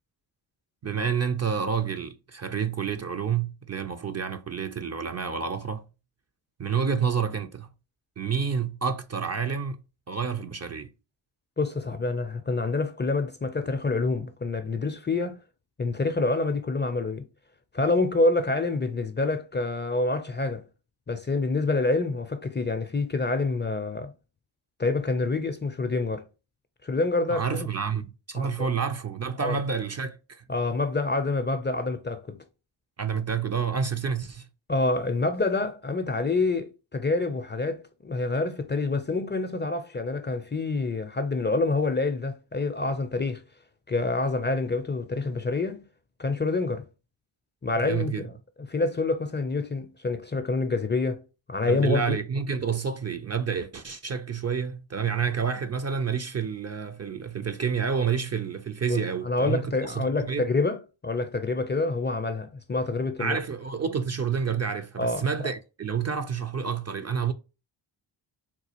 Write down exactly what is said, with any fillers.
بما ان انت راجل خريج كلية علوم اللي هي المفروض يعني كلية العلماء والعباقرة، من وجهة نظرك انت مين اكتر عالم غير في البشرية؟ بص يا صاحبي، انا كنا عندنا في الكليه ماده اسمها كده تاريخ العلوم، كنا بندرسوا فيها ان تاريخ العلماء دي كلهم عملوا ايه. فانا ممكن اقول لك عالم بالنسبه لك آه، هو ما عملش حاجه، بس هي بالنسبه للعلم هو فات كتير. يعني في كده عالم آه، تقريبا كان نرويجي اسمه شرودينجر. شرودينجر ده عارفه اكتشف. يا عم، صباح عارفه. الفل، عارفه ده بتاع اه. مبدأ الشك. اه مبدا عدم مبدا عدم التاكد. عدم التأكد، اه uncertainty. اه المبدأ ده قامت عليه تجارب وحاجات هي غيرت في التاريخ، بس ممكن الناس ما تعرفش. يعني انا كان في حد من العلماء هو اللي قال ده، قايل اعظم تاريخ، اعظم عالم جابته تاريخ البشرية كان شرودنجر. مع العلم جامد جدا. إن في ناس تقول لك مثلا نيوتن عشان اكتشف قانون الجاذبية على طب ايامه بالله برضه. عليك ممكن تبسط لي مبدأ الشك شوية؟ تمام، يعني انا كواحد مثلا ماليش في ال في ال في, ال في الكيمياء قوي، وماليش في ال في الفيزياء بص قوي، انا هقول لك فممكن تبسط هقول لي لك شوية؟ تجربة هقول لك تجربة كده هو عملها اسمها تجربة ال... عارف قطة الشرودنجر دي، عارفها، بس اه مبدأ لو تعرف تشرحه لي اكتر يبقى انا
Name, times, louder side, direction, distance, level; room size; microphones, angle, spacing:
voice 1, 0.8-5.9 6.6-7.7 8.2-9.8 10.1-10.9 27.3-30.4 33.0-34.5 47.8-48.3 51.7-60.4 63.2-67.3, right 6 dB, 35° right, 0.5 m, -29 dB
voice 2, 11.6-15.4 15.8-17.2 17.7-20.6 21.1-24.1 24.8-26.2 26.8-27.7 28.3-28.7 29.4-29.6 30.5-32.4 34.7-43.4 43.9-45.8 46.2-46.8 47.6-48.3 48.7-51.2 51.5-52.2 58.9-60.8 61.0-63.4 65.0-65.5, left 3 dB, 25° left, 0.5 m, -27 dB
3.9 x 2.4 x 2.8 m
cardioid pair, 55°, 48 cm